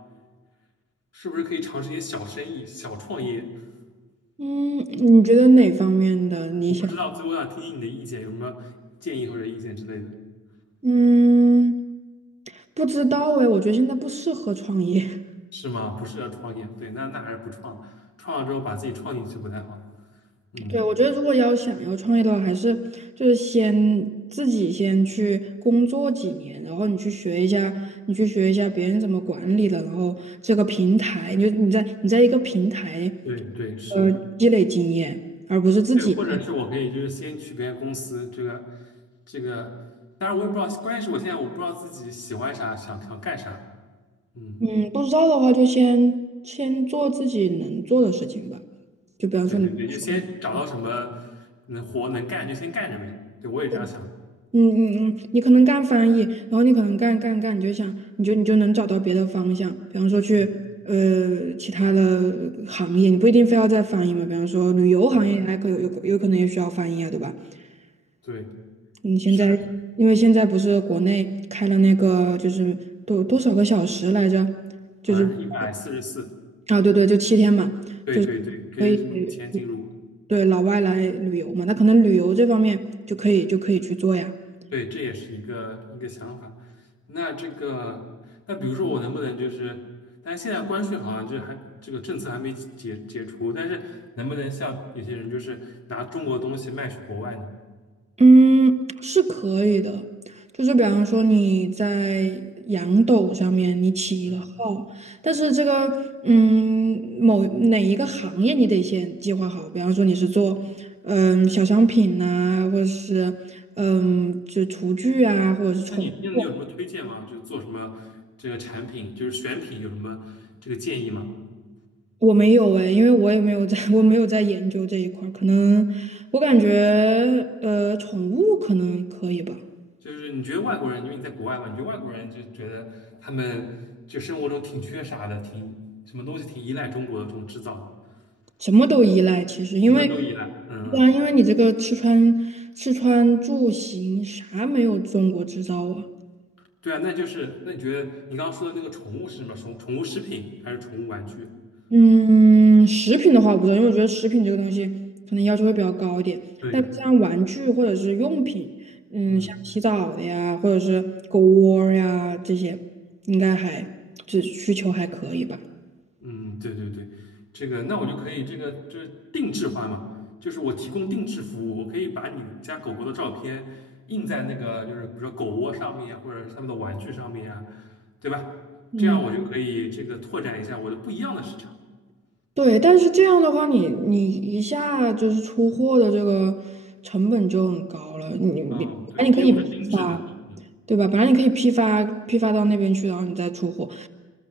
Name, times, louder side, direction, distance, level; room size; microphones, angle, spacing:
voice 1, 1.1-3.5 6.7-8.7 9.0-10.2 15.5-19.8 20.5-20.8 33.2-34.2 36.0-38.8 39.3-39.7 40.2-43.6 44.3-44.6 49.5-51.3 51.7-54.1 60.4-60.5 68.2-68.5 69.3-69.5 75.1-76.3 78.1-79.9 84.7-86.5 87.1-89.8 90.2-97.5 104.3-104.5 115.9-118.1 118.4-121.3 130.0-133.7 134.1-135.8 136.1-137.9 139.9-141.0 146.8-151.5 156.6-156.9 159.3-159.5 166.2-167.3 167.5-170.1 170.4-173.8 174.1-177.9 178.2-178.5 179.0-181.7 188.7-190.2 190.4-190.6, left 3 dB, 55° left, 3.5 m, -31 dB
voice 2, 4.4-6.9 10.8-11.8 12.5-15.2 20.7-33.2 33.9-35.2 35.5-36.2 44.6-48.6 49.2-49.7 50.1-50.2 54.5-60.6 60.9-67.3 69.0-69.7 70.0-74.6 75.0-75.3 76.7-78.3 78.8-79.6 80.3-84.4 98.2-116.1 116.3-116.4 122.2-129.6 138.6-140.1 140.9-146.1 151.9-155.0 155.3-156.4 156.7-158.7 159.1-162.8 163.3-163.9 164.3-165.6 178.9-179.2 182.6-186.6 187.0-188.9 189.2-190.2 190.9-194.1, right 3 dB, 25° right, 1.3 m, -20 dB
25.5 x 21.0 x 6.6 m
wide cardioid pair, 125°, 29 cm